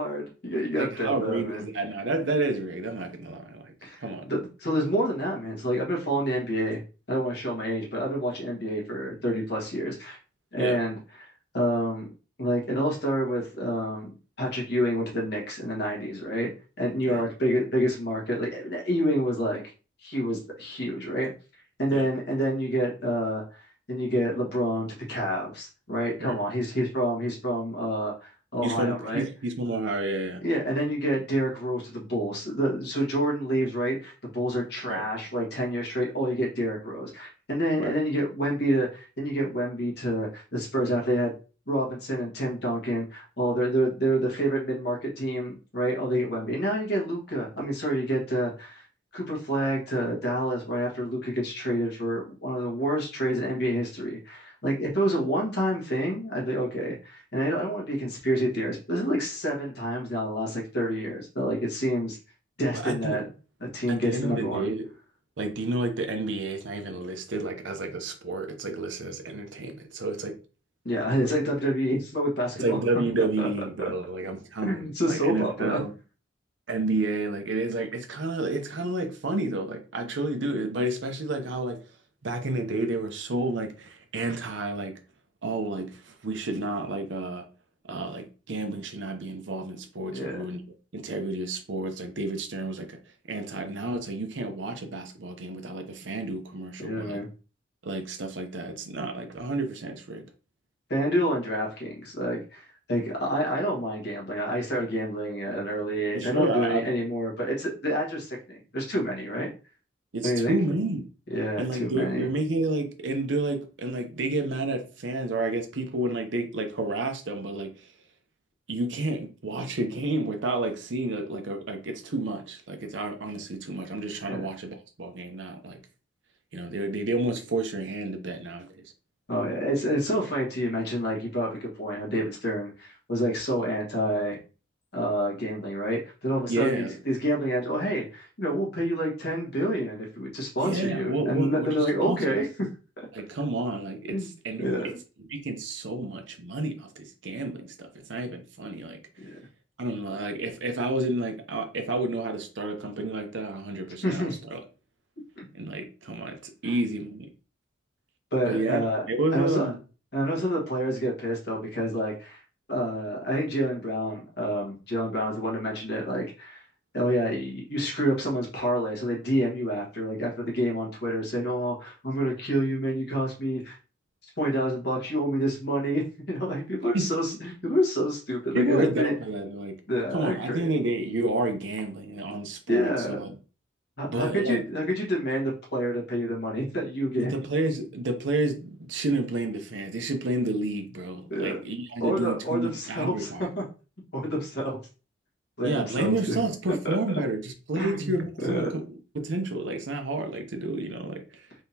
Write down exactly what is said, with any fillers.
hard. You, you gotta like, how rigged is that? No, that, that is rigged. I'm not gonna lie. Like, come on. The, so there's more than that, man. So like, I've been following the N B A. I don't want to show my age, but I've been watching N B A for thirty plus years. Yeah. And um, like, it all started with um, Patrick Ewing went to the Knicks in the nineties, right? And New York, biggest biggest market. Like Ewing was like, he was huge, right? And then and then you get uh, then you get LeBron to the Cavs, right? Come on, he's he's from he's from uh, Ohio, he's from, right? He's, he's from Ohio, yeah, yeah. Yeah, and then you get Derrick Rose to the Bulls. The, so Jordan leaves, right? The Bulls are trash for like ten years straight. Oh, you get Derrick Rose, and then right. and then you get Wemby to then you get Wemby to the Spurs after they had Robinson and Tim Duncan. Oh, they're they're they're the favorite mid market team, right? Oh, they get Wemby. And now you get Luka. I mean, sorry, you get uh, Cooper Flag to Dallas right after Luka gets traded for one of the worst trades in N B A history. Like, if it was a one-time thing, I'd be okay. And I don't, I don't want to be a conspiracy theorist. This is like seven times now in the last like thirty years. But like, it seems destined that a team gets the number one. Like, do you know like the N B A is not even listed like as like a sport? It's like listed as entertainment. So it's like, yeah, it's like W W E. It's not with basketball. It's like W W E, bro. Like, I'm telling you, it's just like so up, N B A, like it is like it's kind of it's kind of like funny though. Like, I truly do it, but especially like how like back in the day they were so like anti like oh like we should not like uh uh like gambling should not be involved in sports yeah. or ruin integrity of sports. Like David Stern was like a anti. Now it's like you can't watch a basketball game without like a FanDuel commercial yeah. or like like stuff like that. It's not like a hundred percent rigged. FanDuel and DraftKings, like. Like I, I don't mind gambling. I started gambling at an early age. Sure, I don't do it anymore, but it's the ads are sickening. There's too many, right? It's too think? many. Yeah, and like too they're, many. They're making it like and they're like and like they get mad at fans or I guess people when like they like harass them, but like you can't watch a game without like seeing it like a like it's too much. Like it's honestly too much. I'm just trying yeah. to watch a basketball game, not like you know they they they almost force your hand to bet nowadays. Oh yeah, it's it's so funny too. You mentioned like you brought up a good point. How David Stern was like so anti uh, gambling, right? Then all of a sudden yeah. these, these gambling ads, oh hey, you know we'll pay you like ten billion if we to sponsor yeah, you, we'll, and we'll, then they're like okay, like come on, like it's and yeah. it's making so much money off this gambling stuff. It's not even funny. Like yeah. I don't know, like if if I was in like if I would know how to start a company like that, one hundred percent I would start. And like come on, it's easy money. But yeah, uh, I, know some, I know some of the players get pissed though because like uh, I think Jaylen Brown, um, Jaylen Brown is the one who mentioned it. Like, oh yeah, you, you screwed up someone's parlay, so they D M you after like after the game on Twitter saying, "Oh, I'm gonna kill you, man. You cost me twenty thousand bucks. You owe me this money." You know, like people are so people are so stupid. Like, like, they, like yeah, come on, at the end of the day, you are gambling on sports. Yeah. So. How, but, how could you like, how could you demand the player to pay you the money that you get? The players the players shouldn't blame the fans. They should blame the league, bro. Yeah. Like or, the, or themselves. or themselves. Blame yeah, themselves blame themselves. Perform better. Just play it to your yeah. potential. Like it's not hard like to do, you know, like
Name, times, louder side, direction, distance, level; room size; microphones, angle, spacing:
voice 1, 0.0-1.6 3.8-6.8 7.1-10.2 10.5-12.1 12.4-14.1 14.4-16.5 16.8-19.6 20.0-21.3 21.8-23.6 23.9-29.3 30.4-41.3 41.7-48.8 49.1-62.2 62.6-63.2 63.6-64.7 70.8-72.8 73.4-73.5 74.6-75.8 90.1-90.4 96.8-97.3 100.9-109.5 110.2-110.6 111.3-112.3 124.3-124.4 129.3-134.4 134.9-142.5 143.0-143.1 144.1-144.3 144.6-144.9 149.2-149.3 154.0-154.4 155.4-155.5 156.6-156.7 158.3-159.1 159.3-159.7 160.1-162.4 162.7-166.6 166.9-173.7 174.4-179.1 179.9-180.7 182.7-183.2 184.0-187.4 191.3-191.5 192.0-193.3 193.5-193.6 194.1-194.8 195.6-196.4 196.8-197.0 197.7-198.1 198.4-198.7, equal, 60° left, 1.5 m, -28 dB
voice 2, 0.8-3.7 4.0-4.3 10.6-10.8 17.1-17.3 21.9-22.1 26.2-26.4 28.6-30.4 34.9-35.0 37.8-37.9 62.7-63.2 63.9-64.9 65.4-70.4 72.6-75.9 76.7-81.8 82.2-85.0 85.4-87.5 87.9-90.6 90.9-93.0 93.3-97.2 97.8-100.3 106.1-106.9 110.1-111.1 111.6-117.8 118.7-125.8 126.5-128.8 136.5-136.9 140.6-142.4 143.1-144.2 144.4-144.9 145.3-149.0 149.8-154.6 155.5-157.3 158.5-158.8 159.1-159.8 176.9-177.1 178.5-179.8 180.1-183.3 184.1-184.7 187.2-193.4 195.6-198.8 199.1-201.4, right 2 dB, 75° right, 0.7 m, -30 dB
3.6 x 3.6 x 2.8 m
head